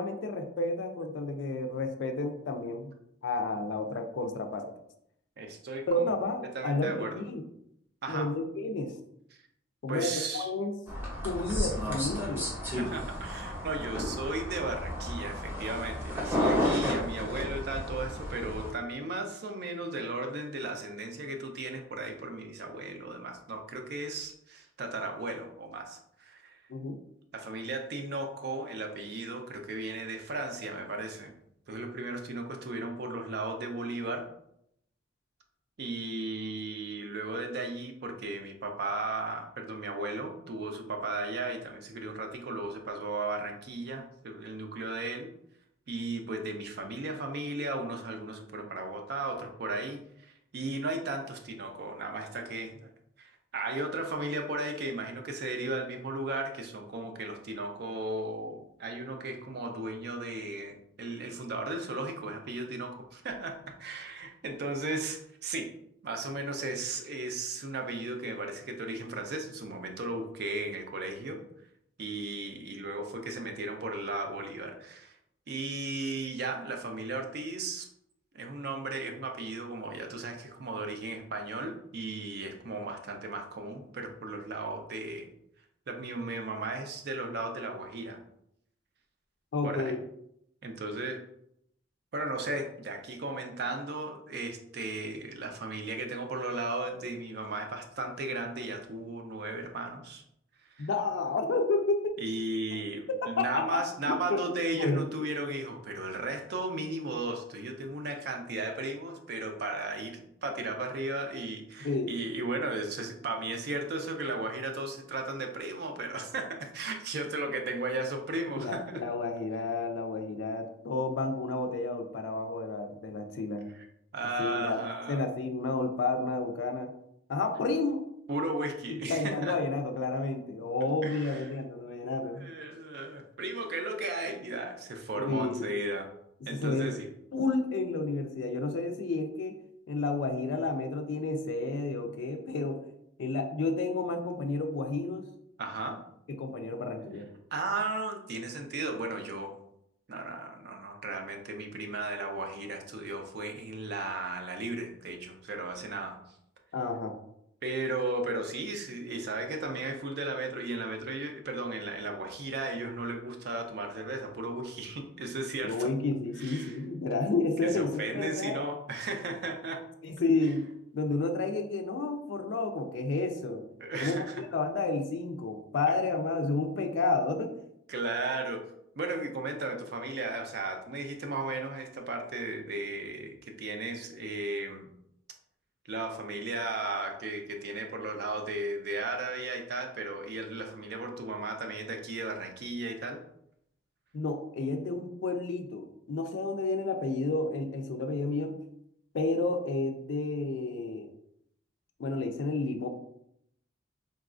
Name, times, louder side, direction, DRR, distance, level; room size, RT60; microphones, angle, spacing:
voice 1, 0.0-2.9 3.2-4.7 5.9-7.4 8.1-8.9 9.8-10.7 11.2-12.5 26.7-26.9 89.5-90.0 100.8-102.1 103.1-104.4 104.8-105.0 111.8-112.1 118.5-123.7 124.4-126.9 127.3-128.0 129.1-132.5 135.1-135.7 136.4-136.9 137.3-139.6 139.9-142.8 143.2-145.2 146.3-147.3 156.7-157.1 165.6-168.6 170.0-170.7 170.9-173.6 174.0-177.5 194.1-198.5 199.1-201.1 202.0-202.9, left 3 dB, 75° left, 7 dB, 0.4 m, -31 dB
voice 2, 5.4-6.1 6.5-7.2 8.0-8.3 9.9-10.5 12.8-26.6 27.3-31.3 31.7-34.3 35.8-45.3 45.9-52.9 53.2-65.7 66.0-71.4 72.0-75.1 75.5-77.9 78.3-85.3 85.9-88.2 89.6-90.0 90.6-91.2 92.1-100.2 100.8-100.9 102.2-119.0 123.7-123.9 124.1-125.2 128.3-129.6 131.0-131.5 132.2-136.1 136.5-137.1 145.6-146.0 147.5-149.5 150.1-156.2 157.6-165.9 166.4-166.8 167.6-169.8 173.8-174.4 177.9-178.6 179.0-184.9 185.9-193.2, right 2 dB, 55° right, 5 dB, 0.5 m, -35 dB
sound 1, 10.9-18.7, left 1 dB, 10° right, 0.7 m, -32 dB
3.9 x 2.3 x 2.4 m, 0.73 s
head